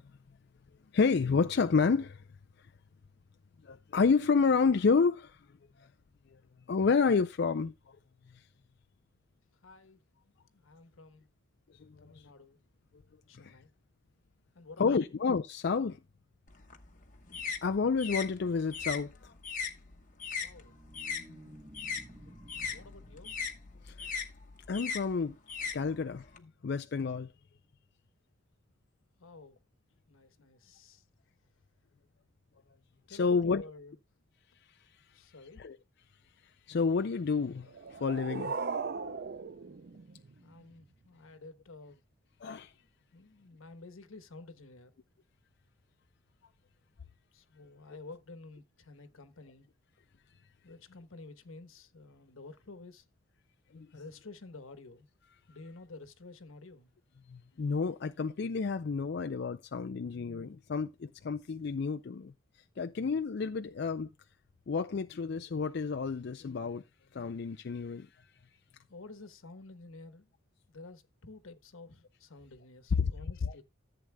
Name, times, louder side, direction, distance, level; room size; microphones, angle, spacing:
voice 1, 0.9-2.2 3.6-5.4 5.8-5.9 6.3-6.4 6.7-8.0 11.8-12.1 13.3-13.6 14.8-16.0 17.6-19.3 21.3-21.4 23.8-24.1 24.7-25.3 25.7-27.3 33.1-33.6 35.6-35.8 36.7-38.6 42.4-42.7 53.7-53.9 57.3-62.3 62.8-64.1 64.7-66.8 67.1-68.1 72.9-73.1 73.4-73.6, left 5 dB, 55° left, 0.4 m, -30 dB
voice 2, 9.6-10.0 10.5-11.2 12.0-12.6 13.3-13.7 14.5-15.2 20.4-20.8 22.4-23.4 29.2-29.6 30.1-31.0 33.1-33.9 35.1-35.6 40.4-42.0 43.1-44.9 47.3-49.7 50.6-53.0 53.9-55.1 55.5-56.9 68.9-70.3 70.7-73.6, left 3 dB, 85° left, 1.2 m, -51 dB
sound 1, 16.5-21.3 21.6-26.4, left 6 dB, 40° left, 1.1 m, -39 dB
sound 2, 20.2-24.6, right 1 dB, 20° right, 1.0 m, -55 dB
sound 3, 37.6-40.6, right 5 dB, 50° right, 0.5 m, -38 dB
14.0 x 7.7 x 2.2 m
head